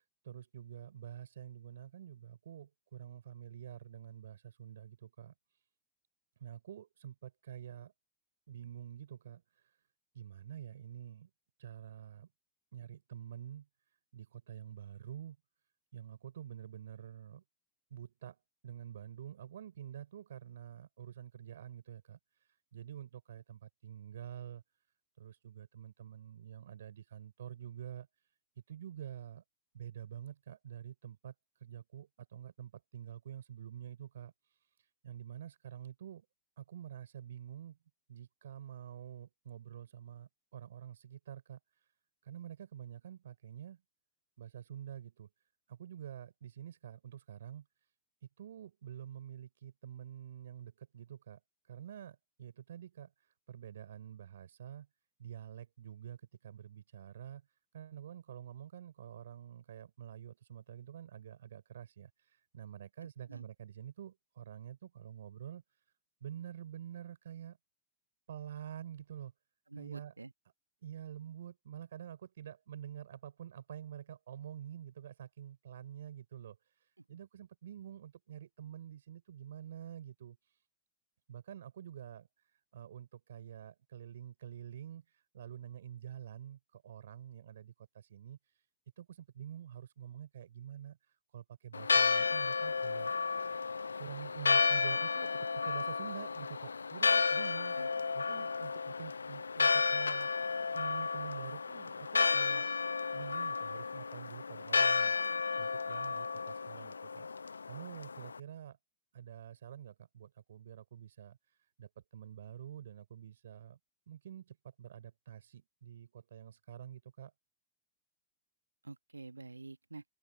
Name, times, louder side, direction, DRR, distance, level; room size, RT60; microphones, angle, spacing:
voice 1, 0.0-5.6 6.4-7.9 8.5-9.8 10.1-11.3 11.6-12.3 12.7-15.4 15.9-17.4 17.9-18.4 18.6-24.6 25.2-28.3 28.7-29.4 29.7-36.2 36.6-37.8 38.1-41.9 42.2-43.8 44.4-45.3 45.7-47.9 48.2-54.9 55.2-57.5 57.7-65.8 66.2-67.6 68.3-69.3 69.8-70.1 70.8-80.6 81.3-88.7 89.0-93.1 94.0-97.8 98.1-100.4 100.7-102.7 103.1-105.1 105.5-108.8 109.1-113.8 114.1-117.3, right 10 dB, 65° right, 6.8 m, -48 dB
voice 2, 69.7-70.3 77.0-77.1 97.8-97.9 118.8-120.0, right 3 dB, 80° right, 1.8 m, -48 dB
Church bell, 91.7-108.4, left 4 dB, 75° left, 1.1 m, -32 dB
open air
figure-of-eight pair, 90°, 0 cm